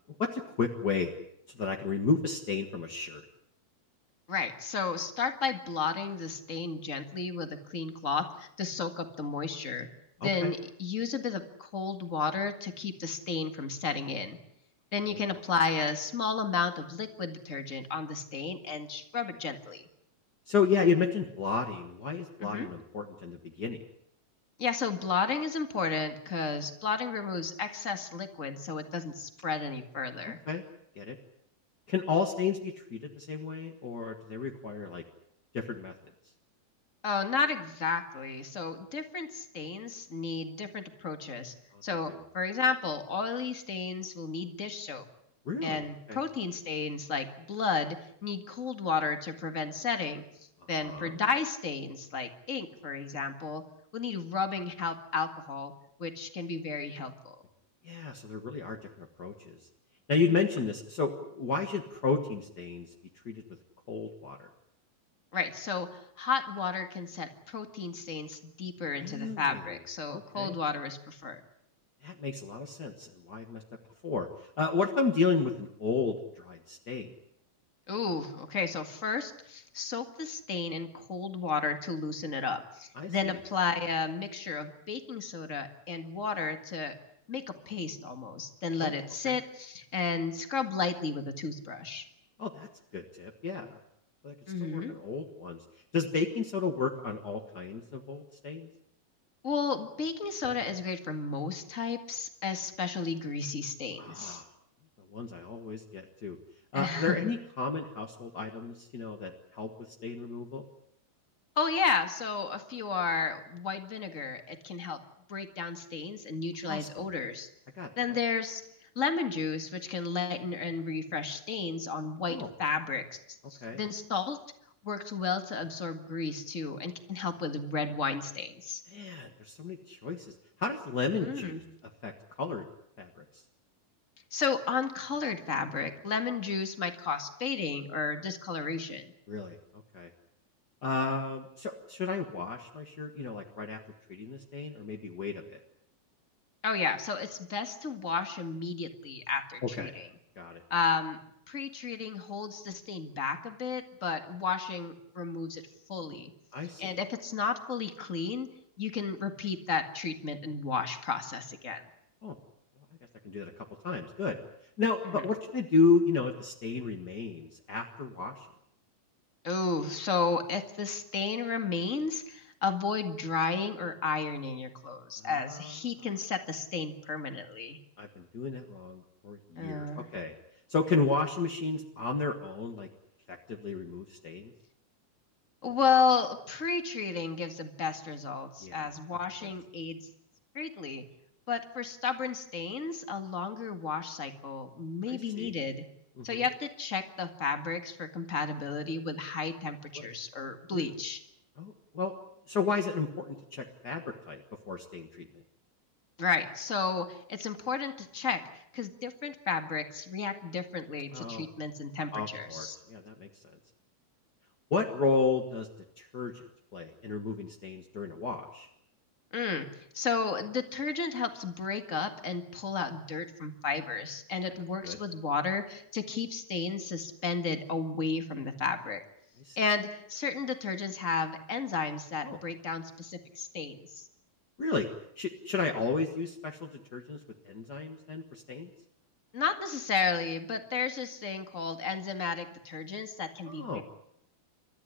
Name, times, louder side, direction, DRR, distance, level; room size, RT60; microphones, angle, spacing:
voice 1, 0.2-1.1 1.6-3.2 10.2-10.5 15.1-15.2 20.5-23.8 30.5-30.6 31.0-31.2 31.9-35.0 35.5-35.9 41.7-41.8 45.4-45.8 46.1-46.2 50.8-51.2 57.8-59.6 60.1-62.9 63.2-63.4 63.9-64.5 69.0-69.6 70.1-70.6 72.0-73.6 74.0-74.3 74.6-77.1 83.0-83.4 88.8-88.9 89.2-89.4 92.4-92.7 92.9-93.8 94.2-94.3 94.6-95.6 95.9-98.7 104.0-104.5 105.1-106.4 106.7-109.7 110.0-110.6 116.7-117.1 117.8-117.9 122.3-122.5 123.6-123.8 128.9-130.3 130.6-131.6 132.0-132.1 132.4-132.6 133.0-133.2 139.3-139.5 139.9-140.1 140.8-143.8 144.1-145.6 149.8-149.9 150.4-150.6 156.1-156.2 156.5-156.9 162.2-162.3 163.2-164.4 164.8-168.4 175.2-175.7 178.0-180.3 180.7-182.9 183.3-184.5 188.6-188.9 195.1-195.5 196.2-196.4 199.9-200.1 200.7-200.9 201.6-202.1 202.5-205.3 211.1-211.4 212.1-213.3 214.7-215.7 216.0-216.5 216.7-218.7 224.8-225.0 229.4-229.6 232.2-232.4 234.6-234.9 235.2-237.2 237.4-238.7 243.4-243.8, left 5 dB, 55° left, 4 dB, 1.1 m, -32 dB
voice 2, 4.3-9.9 10.2-14.4 14.9-19.9 22.4-22.7 24.6-30.4 37.0-41.5 41.8-45.0 45.6-48.0 48.2-50.2 50.7-53.6 53.9-55.7 56.0-57.3 60.5-60.6 65.3-71.4 77.9-86.9 87.3-92.0 94.5-94.9 99.4-104.4 106.7-107.2 111.6-115.0 115.3-117.5 118.0-118.6 118.9-124.4 124.8-128.8 131.2-131.6 134.3-139.1 146.6-150.1 150.7-151.2 151.5-155.6 155.9-156.3 156.8-158.5 158.8-161.8 165.0-165.2 169.4-177.8 179.6-180.1 185.6-190.1 190.5-191.0 191.5-195.8 196.2-201.2 206.2-212.8 219.3-219.6 219.9-229.0 229.6-234.1 239.3-243.8, left 5 dB, 35° left, 8 dB, 1.4 m, -33 dB
29.5 x 13.5 x 10.0 m, 0.75 s
omnidirectional pair, 4.1 m